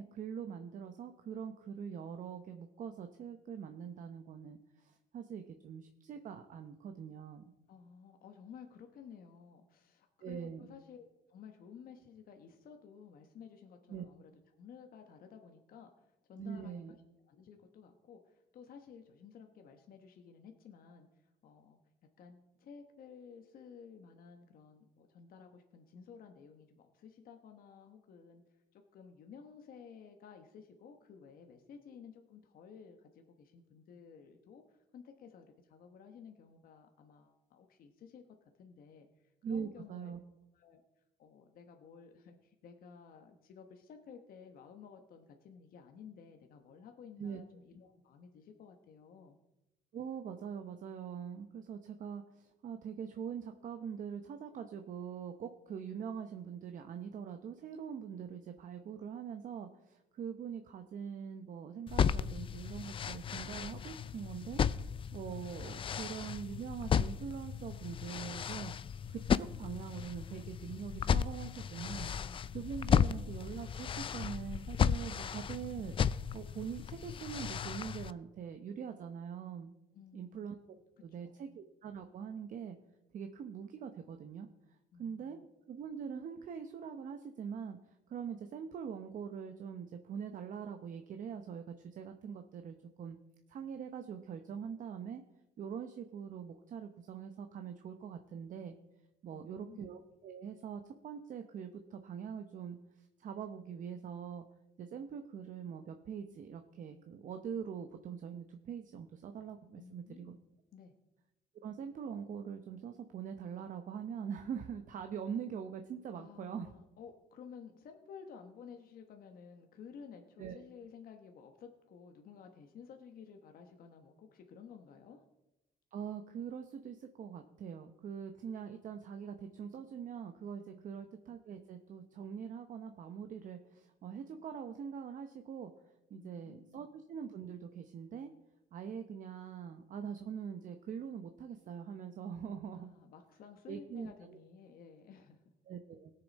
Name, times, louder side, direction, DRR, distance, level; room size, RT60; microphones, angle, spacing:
voice 1, 0.0-7.4 10.2-10.6 13.9-14.0 16.4-16.9 39.4-40.2 47.2-47.4 49.9-72.1 72.5-76.0 76.3-79.7 80.1-80.8 81.0-82.8 83.1-84.5 85.0-85.4 85.7-87.8 88.1-93.2 93.5-95.2 95.6-98.8 99.2-104.4 104.8-110.3 111.5-116.7 120.4-120.6 125.9-135.7 136.1-138.3 138.7-142.9 143.7-144.4 145.7-146.1, right 7 dB, 50° right, 7 dB, 0.8 m, -43 dB
voice 2, 7.7-17.0 17.3-21.1 21.4-21.8 22.2-28.4 28.7-38.2 38.6-40.1 40.5-40.8 41.2-49.4 72.1-72.6 72.9-73.2 79.9-80.4 81.2-81.5 84.9-85.4 99.3-99.8 109.8-110.4 110.7-110.9 116.1-125.2 130.7-131.1 136.1-136.8 142.7-145.4, left 6 dB, 60° left, 5 dB, 1.1 m, -54 dB
sound 1, 61.9-78.1, left 7 dB, 30° left, 0.4 m, -34 dB
18.0 x 6.9 x 4.1 m, 0.94 s
cardioid pair, 110°, 17 cm